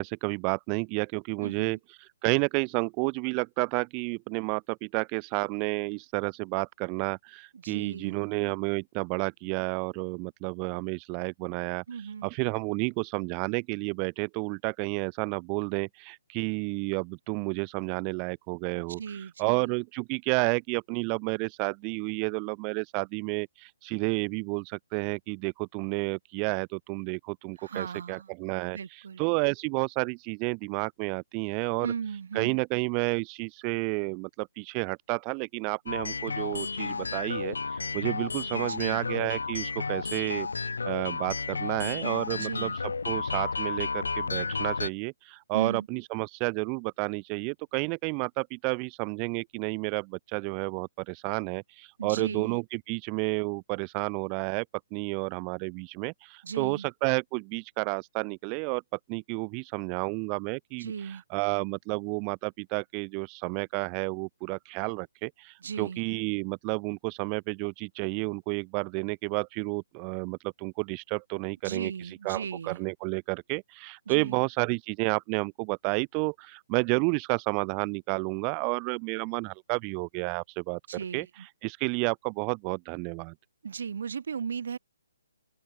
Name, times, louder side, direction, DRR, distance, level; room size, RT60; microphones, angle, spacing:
voice 1, 0.0-1.8 2.2-11.8 12.2-31.9 32.3-40.5 40.8-54.6 54.9-80.8 81.1-83.3, right 39 dB, 20° right, 1.2 m, -31 dB
voice 2, 1.4-1.8 7.5-8.2 11.9-12.3 18.7-19.7 27.6-28.3 28.7-29.3 31.8-32.6 38.7-39.0 42.3-42.8 45.5-45.9 52.0-52.6 56.4-56.9 60.8-61.2 65.6-66.0 71.6-72.8 74.1-74.4 80.9-81.5 83.6-84.8, right 6 dB, 60° right, 1.9 m, -36 dB
sound 1, 35.9-44.9, left 4 dB, 85° left, 0.7 m, -32 dB
open air
hypercardioid pair, 160°, 0 cm